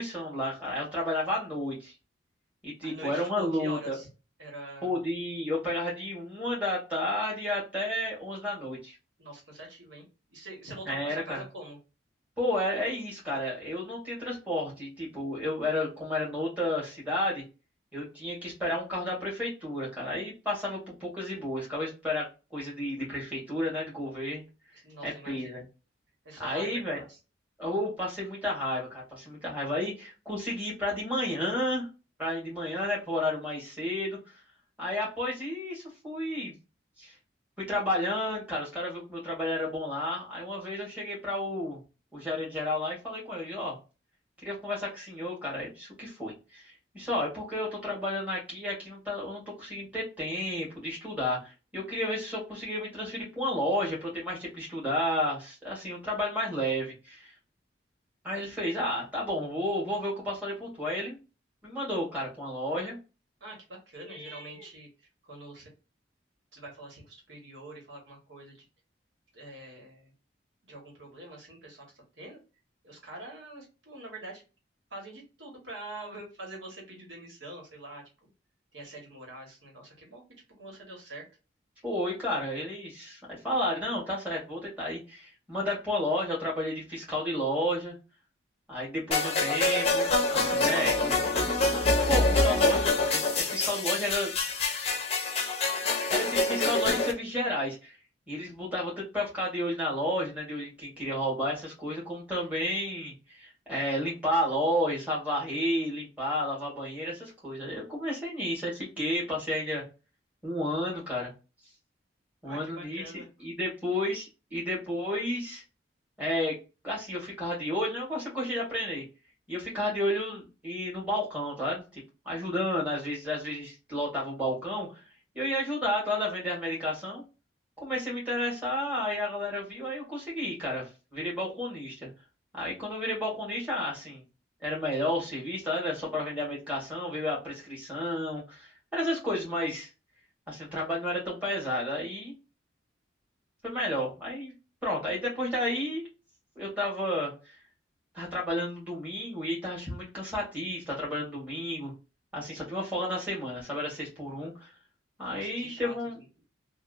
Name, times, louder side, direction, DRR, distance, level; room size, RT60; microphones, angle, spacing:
voice 1, 0.0-1.9 2.6-4.0 4.8-9.0 10.9-11.4 12.4-17.4 17.9-24.4 25.0-25.6 26.4-27.0 27.6-31.9 32.2-34.2 34.8-36.5 37.0-37.1 37.6-41.8 42.1-43.8 44.4-46.6 46.9-57.3 58.2-61.2 61.6-63.0 64.0-64.6 81.8-83.2 83.4-88.0 88.7-91.0 92.1-94.3 96.1-97.9 98.3-109.8 110.4-111.3 112.4-115.6 116.2-116.6 116.8-119.0 119.5-122.0 122.3-125.0 125.3-127.2 127.8-132.1 132.5-134.2 134.6-139.9 140.5-142.3 143.6-144.5 144.8-146.0 146.6-147.3 148.1-151.9 152.3-154.7 155.2-156.2, left 1 dB, 10° right, -6 dB, 1.7 m, -32 dB
voice 2, 2.8-4.1 4.4-5.0 9.2-10.0 10.3-11.8 24.7-25.6 26.2-27.2 63.4-64.9 65.2-65.7 66.5-68.5 69.3-70.1 70.7-71.8 72.2-72.4 72.8-74.4 74.9-78.3 78.7-80.2 80.6-81.2 90.3-91.7 112.5-113.3 155.3-156.4, right 1 dB, 75° right, -1 dB, 1.5 m, -44 dB
sound 1, 89.1-97.1, left 2 dB, 30° left, 0.6 m, -26 dB
3.2 x 2.5 x 2.5 m, 0.30 s
head